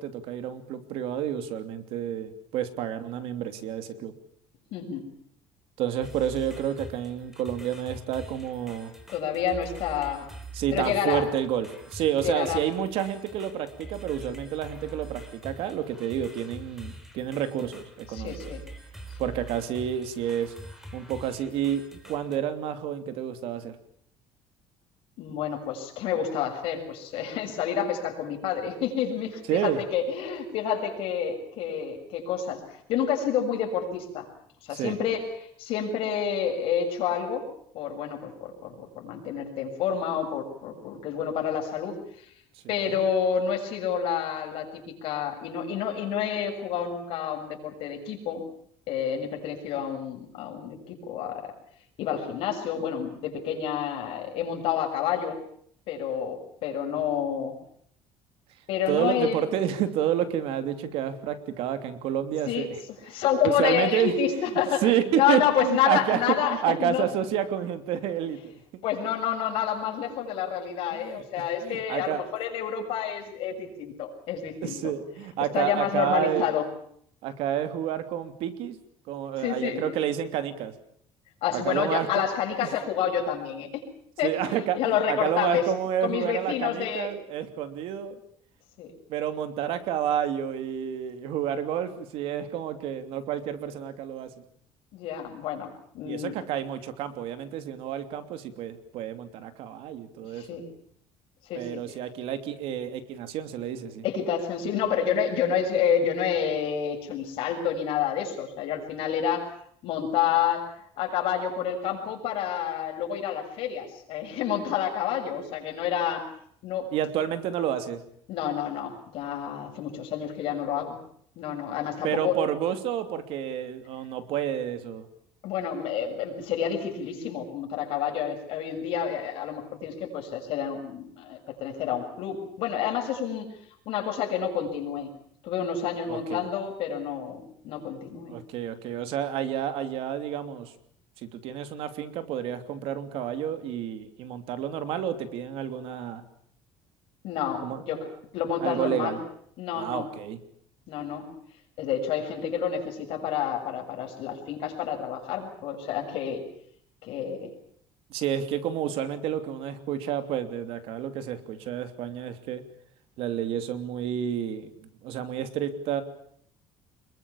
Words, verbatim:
te toca ir a un club privado y usualmente puedes pagar una membresía de ese club. Uh-huh. Entonces por eso yo creo que acá en Colombia no está como... Todavía no está... Sí, tan llegará. Fuerte el golf. Sí, o sea, sí hay mucha gente que lo practica, pero usualmente la gente que lo practica acá, lo que te digo, tienen, tienen recursos económicos. Sí, sí. Porque acá sí, sí es un poco así. ¿Y cuando eras más joven, qué te gustaba hacer? Bueno, pues, ¿qué me gustaba hacer? Pues eh, salir a pescar con mi padre. fíjate sí. que, fíjate que, que, que cosas. Yo nunca he sido muy deportista. O sea, sí. siempre, siempre he hecho algo por, bueno, pues por, por, por mantenerte en forma o por, por, porque es bueno para la salud. Sí. Pero no he sido la, la típica... Y no, y, no, y no he jugado nunca a un deporte de equipo, eh, ni he pertenecido a un, a un equipo... A, iba al gimnasio, bueno, de pequeña he montado a caballo, pero, pero no... Pero todos no los he... deportes, todo lo que me has dicho que has practicado acá en Colombia... Sí, se... son como de elitistas. Sí. No, no, pues nada, acá, nada... Acá no. Se asocia con gente de élite. Pues no, no, no, nada más lejos de la realidad, ¿eh? O sea, es que acá... a lo mejor en Europa es, es distinto, es distinto. Sí. Acá, está ya más normalizado. De, acá de jugar con piquis, como, sí, allá sí. Creo que le dicen canicas. Así, bueno, ya, a las canicas he jugado yo también, ¿eh? Sí, acá, ya lo recordables, con mis vecinos de... Escondido, sí. Pero montar a caballo y jugar golf, sí es como que no cualquier persona acá lo hace. Ya, bueno. Y eso es que acá hay mucho campo, obviamente si uno va al campo sí puede, puede montar a caballo y todo eso. Sí. Sí, pero sí, sí, aquí la equi, eh, equinación se le dice, sí. Equitación, sí, no, pero yo no, yo, no he, yo no he hecho ni salto ni nada de eso, o sea, yo al final era montar a caballo por el campo para luego ir a las ferias, eh, montada a caballo, o sea que no era... No... ¿Y actualmente no lo haces? No, no, no, ya hace muchos años que ya no lo hago, no, no, además tampoco... ¿Pero por gusto o porque no, no puedes o...? Bueno, eh, sería dificilísimo montar a caballo, hoy en día eh, a lo mejor tienes que pues, ser un, eh, pertenecer a un club, bueno, además es un, una cosa que no continué, tuve unos años okay. montando, pero no, no continué. Ok, ok, o sea, allá, allá digamos... Si tú tienes una finca, ¿podrías comprar un caballo y, y montarlo normal o te piden alguna...? No, ¿cómo? Yo lo monto normal. Legal? No, ah, no. ok. No, no. De hecho, hay gente que lo necesita para, para, para las fincas para trabajar. O sea, que, que... Sí, es que como usualmente lo que uno escucha, pues desde acá lo que se escucha de España es que las leyes son muy, o sea, muy estrictas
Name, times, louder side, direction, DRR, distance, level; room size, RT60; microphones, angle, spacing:
voice 1, 0.0-4.1 5.8-8.9 10.5-18.5 19.2-20.5 20.9-23.8 29.5-29.8 34.7-35.0 42.6-43.0 58.9-62.8 63.1-64.1 64.8-68.4 70.9-72.2 74.6-76.5 77.2-78.8 79.1-80.7 81.5-82.2 82.6-82.7 84.2-88.2 89.1-94.4 96.0-100.5 101.5-104.0 116.9-118.0 122.0-125.1 136.1-136.4 138.3-140.7 141.2-146.2 147.6-147.8 148.6-149.2 149.7-150.4 158.1-162.6 163.2-166.0, right 10 dB, 65° right, 9 dB, 3.0 m, -30 dB
voice 2, 4.7-5.0 9.1-10.3 10.7-11.2 12.2-12.6 18.1-18.6 25.2-34.3 34.6-37.4 37.7-42.0 42.7-48.5 48.9-51.5 52.0-55.4 55.9-57.6 58.7-59.4 62.5-62.7 63.1-67.0 68.8-74.9 75.5-76.6 79.4-79.9 81.4-83.8 84.2-85.6 86.0-87.1 88.8-88.9 94.9-96.3 100.3-100.7 101.5-101.8 104.0-109.5 109.8-110.7 111.0-116.3 116.6-116.9 118.3-121.0 121.4-122.4 125.4-133.5 133.9-135.1 135.4-138.3 147.2-148.0 148.3-149.2 149.6-150.1 150.9-151.3 151.8-156.4 157.0-157.5, left 8 dB, 60° left, 3 dB, 7.0 m, -29 dB
sound 1, 6.0-22.4, right 2 dB, 5° right, 3.9 m, -44 dB
26.5 x 22.5 x 7.2 m, 0.65 s
cardioid pair, 160°, 10 cm